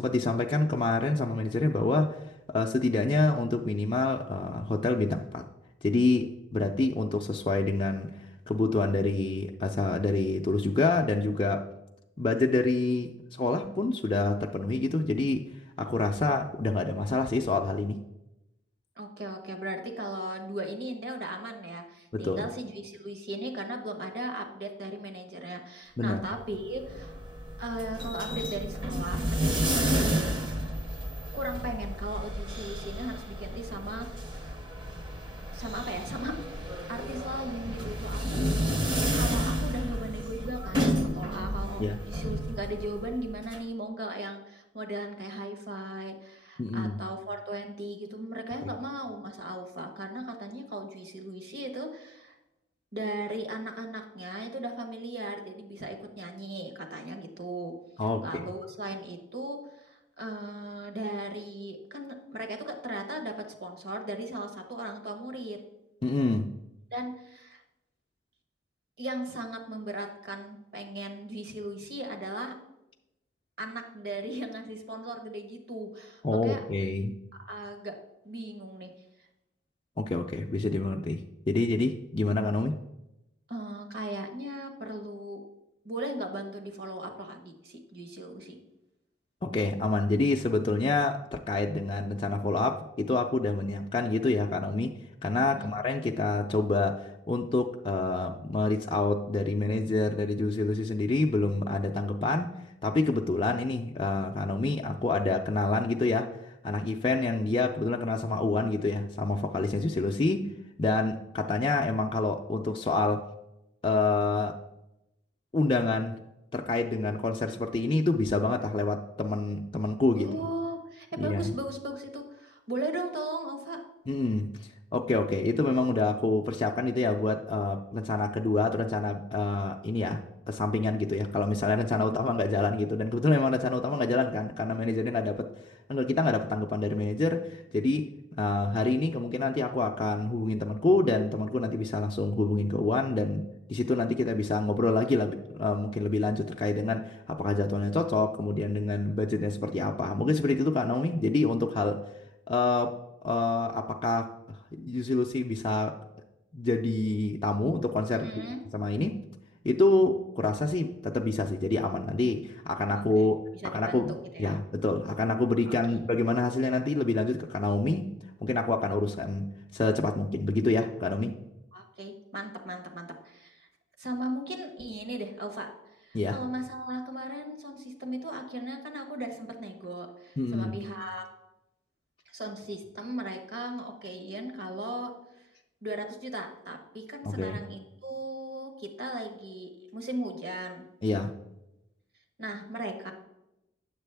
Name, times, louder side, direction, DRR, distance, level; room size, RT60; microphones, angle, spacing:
voice 1, 0.0-2.2 2.5-5.4 5.8-11.6 12.2-13.1 13.4-15.4 15.8-18.0 22.1-22.5 26.0-26.3 38.3-38.9 41.8-42.0 46.6-47.0 58.0-58.5 66.0-66.5 76.2-77.1 80.0-81.2 81.5-82.8 89.4-94.9 95.2-96.9 97.3-102.5 102.8-110.5 110.8-113.2 113.8-114.5 115.5-116.1 116.5-120.3 121.2-121.5 124.1-124.5 124.9-135.5 135.9-138.1 138.3-143.4 143.7-152.0 152.5-152.9 153.2-155.9 156.5-158.3 158.7-159.1 159.6-163.4 163.7-164.1 164.4-168.1 168.4-169.4 169.7-171.3 176.1-176.4 180.4-180.7 187.3-187.6 191.0-191.3, left 3 dB, 30° left, 1 dB, 0.3 m, -27 dB
voice 2, 19.0-27.2 27.6-30.3 31.3-34.6 35.5-36.4 36.9-52.4 52.9-57.7 58.2-65.6 66.9-67.6 69.0-72.5 73.6-76.6 77.4-77.9 78.2-78.9 83.5-85.4 85.8-88.6 95.5-95.7 120.1-123.8 132.1-132.2 158.1-158.6 162.9-163.2 163.6-164.5 165.7-166.0 171.7-173.7 174.0-175.7 176.0-181.3 182.3-185.1 185.8-190.8 192.4-193.1, right 1 dB, 55° right, 5 dB, 1.2 m, -37 dB
sound 1, 26.5-43.6, equal, 25° right, 0.7 m, -31 dB
9.0 x 7.3 x 3.4 m, 0.88 s
head